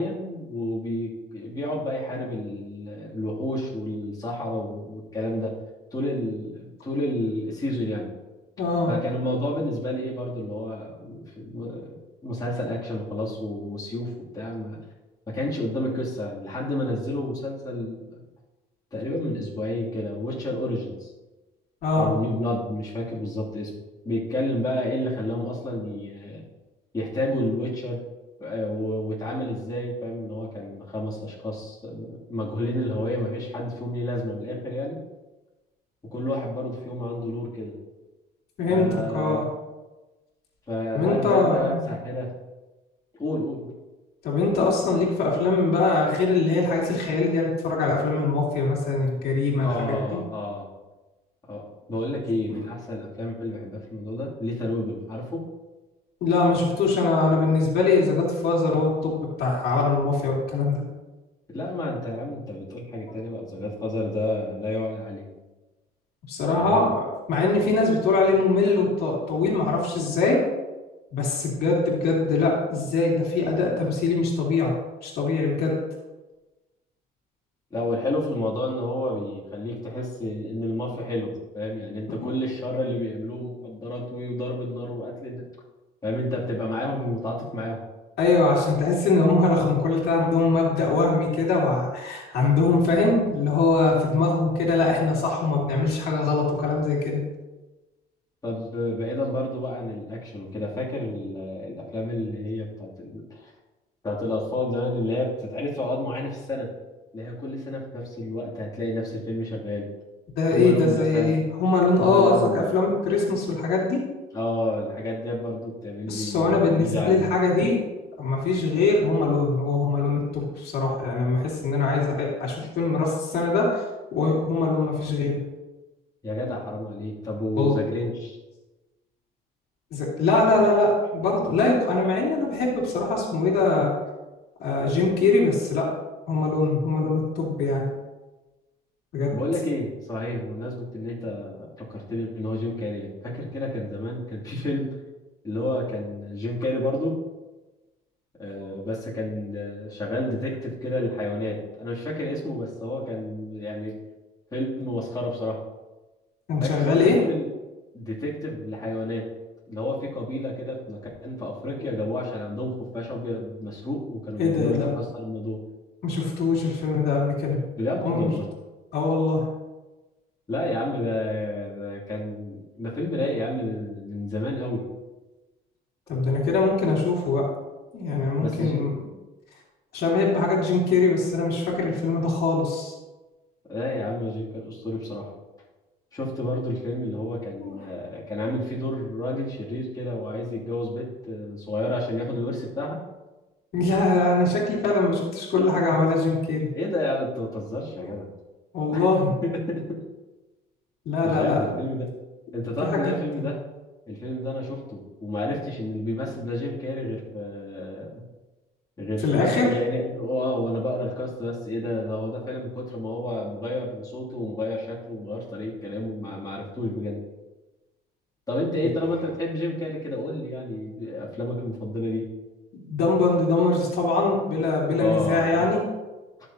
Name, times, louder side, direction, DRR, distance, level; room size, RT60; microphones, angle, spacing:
voice 1, 0.0-5.5 5.9-8.1 8.9-12.0 12.2-14.8 15.3-18.2 18.9-21.1 21.9-23.7 24.0-26.4 26.9-28.0 28.4-35.0 36.1-37.8 38.7-39.6 40.7-42.3 43.2-43.7 49.6-50.7 51.5-55.5 61.5-65.3 66.6-66.8 77.7-85.4 86.0-87.8 98.4-103.5 104.0-106.7 107.1-109.9 110.5-111.4 112.0-112.6 114.3-117.2 126.2-128.4 139.3-144.9 145.4-147.2 148.4-153.9 154.5-155.6 156.6-157.5 157.9-159.3 159.7-165.6 167.8-168.5 170.5-174.8 178.4-178.9 183.7-185.3 186.1-193.0 196.7-198.3 198.9-199.0 199.4-200.0 201.2-202.1 202.5-203.6 204.1-208.2 209.0-217.2 218.5-222.2 225.0-225.7, left 1 dB, 20° left, -7 dB, 2.8 m, -30 dB
voice 2, 8.6-8.9 21.8-22.1 38.6-38.9 39.1-39.4 40.9-41.9 44.2-50.2 56.2-60.8 66.3-70.4 71.1-74.7 75.0-75.8 88.2-97.2 110.4-114.0 116.1-117.8 118.2-123.8 124.1-125.4 127.5-127.8 129.9-133.9 134.6-135.8 136.3-137.8 139.1-139.4 156.5-157.2 164.4-164.9 166.0-167.6 168.0-168.3 168.9-169.4 176.1-177.5 177.9-178.9 179.9-182.9 187.6-187.8 193.7-196.7 198.1-198.2 198.7-199.3 201.0-201.6 202.9-203.1 209.2-209.7 222.7-225.8, left 3 dB, 70° left, -3 dB, 2.8 m, -22 dB
12.5 x 6.7 x 2.9 m, 1.1 s
cardioid pair, 110°, 17 cm